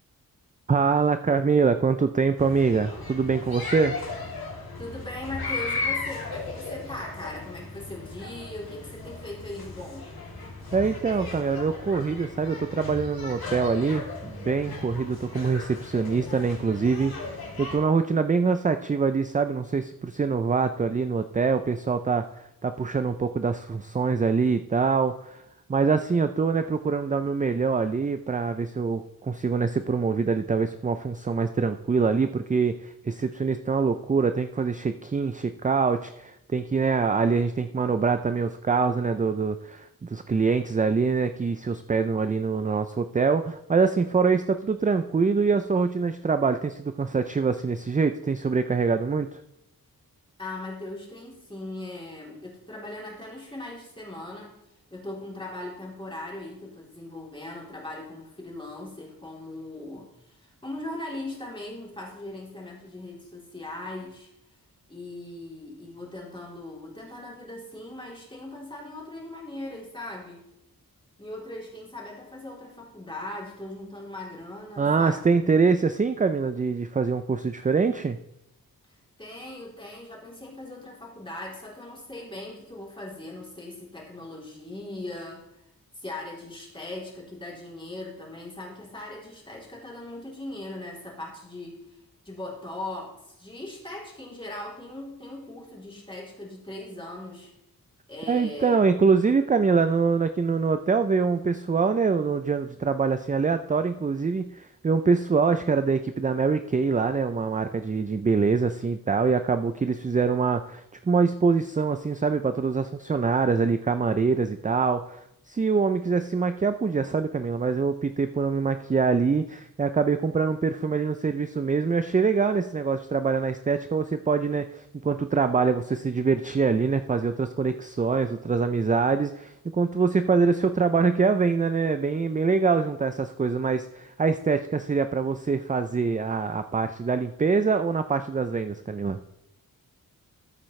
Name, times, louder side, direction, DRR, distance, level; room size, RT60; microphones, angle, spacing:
voice 1, 0.7-4.0 10.7-25.4 25.7-49.4 74.8-78.2 98.3-139.2, right 5 dB, 25° right, 10 dB, 0.4 m, -24 dB
sound 1, 2.4-17.8, left 3 dB, 80° left, 2.8 m, -36 dB
voice 2, 4.8-10.0 50.4-54.6 54.9-64.3 64.9-70.4 71.2-75.3 79.2-85.5 85.9-92.0 92.2-97.5 98.1-98.8, left 1 dB, 15° left, -3 dB, 3.2 m, -39 dB
14.0 x 8.8 x 3.2 m, 0.83 s
wide cardioid pair, 105°, 36 cm